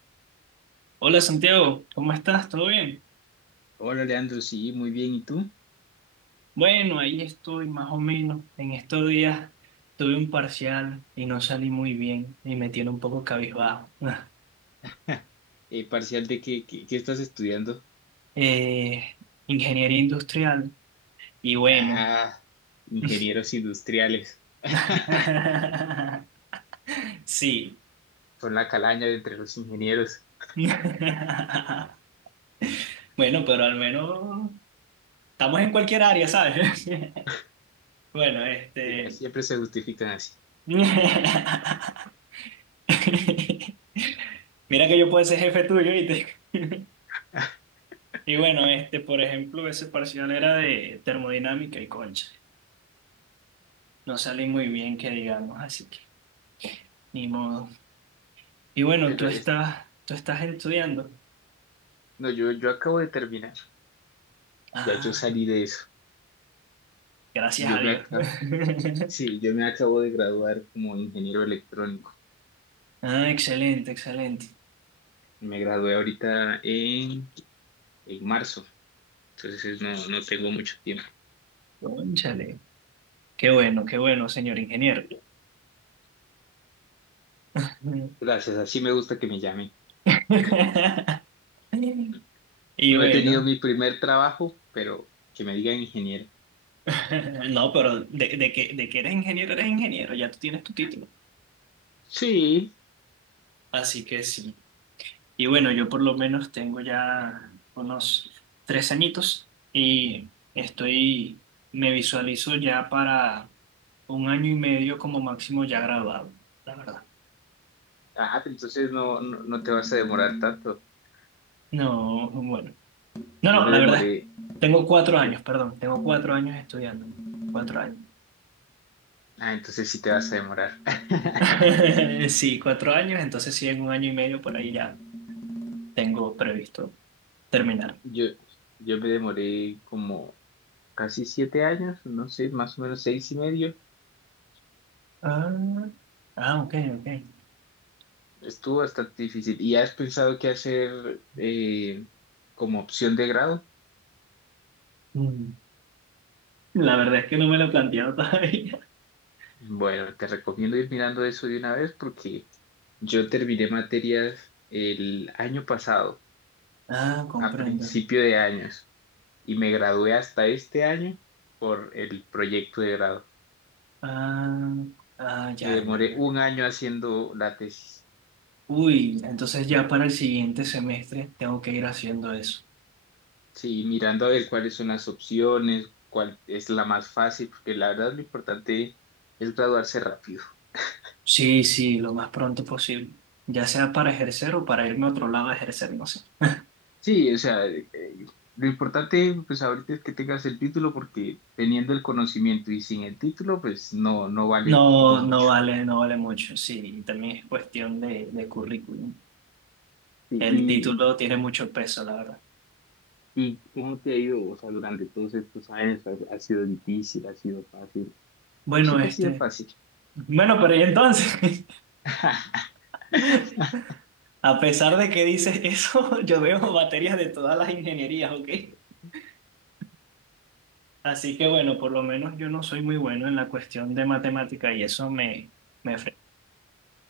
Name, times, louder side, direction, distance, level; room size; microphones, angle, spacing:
voice 1, 1.0-3.0 6.6-9.5 10.0-14.3 18.4-19.1 19.5-20.7 21.2-22.1 23.0-23.2 24.7-26.2 26.5-26.6 26.9-27.8 30.6-31.9 32.6-34.6 35.4-37.3 38.1-39.2 40.7-42.6 42.9-44.4 44.7-46.9 48.3-52.3 54.1-56.0 56.6-56.8 57.1-57.8 58.8-61.1 64.7-65.2 67.3-69.1 73.0-74.5 81.8-82.6 83.4-85.1 87.5-88.1 90.1-91.2 91.7-92.2 92.8-93.4 96.9-101.1 103.7-104.5 105.0-105.1 105.4-108.3 108.7-109.4 109.7-110.3 110.6-111.4 111.7-113.5 114.1-116.3 116.7-117.0 121.7-122.7 123.4-124.1 124.6-127.2 127.5-128.1 131.4-135.0 136.0-136.9 137.5-138.0 145.2-145.9 146.4-147.3 155.1-155.6 156.7-158.8 166.9-168.0 174.0-174.9 175.2-176.2 178.7-182.6 191.3-193.1 193.5-196.6 204.6-209.2 210.4-212.4 218.7-219.4 220.2-221.8 223.2-223.9 224.4-228.7 229.1-229.3 231.0-235.5 235.8-236.1, right 8 dB, 75° right, 0.3 m, -24 dB
voice 2, 3.8-5.5 14.8-15.2 15.7-17.8 21.7-22.4 22.9-24.3 24.6-25.3 28.4-30.2 37.3-37.4 38.8-40.3 47.1-47.6 59.1-59.4 62.2-63.6 64.8-65.8 67.6-68.2 69.1-72.0 75.4-77.3 78.1-78.6 79.4-81.1 88.2-89.7 92.9-95.0 95.4-96.2 100.8-100.9 102.1-102.7 118.2-120.7 123.5-124.2 125.2-125.3 129.4-131.4 138.1-138.3 138.8-140.3 141.0-143.7 148.4-152.1 152.6-153.6 159.6-162.4 163.0-164.5 164.7-166.1 167.4-168.8 169.5-171.1 171.6-173.2 175.6-178.0 183.6-185.9 186.1-188.9 189.4-191.0 197.0-198.3 198.6-204.8 205.1-205.3 210.3-211.0 213.4-215.4 215.7-218.1 218.7-219.6 222.0-222.7 223.1-223.7, left 5 dB, 55° left, 0.6 m, -26 dB
sound 1, 119.3-120.7 123.2-124.9 125.9-128.0 130.1-132.5 134.5-135.9, equal, 15° left, 0.8 m, -37 dB
3.9 x 3.8 x 3.4 m
head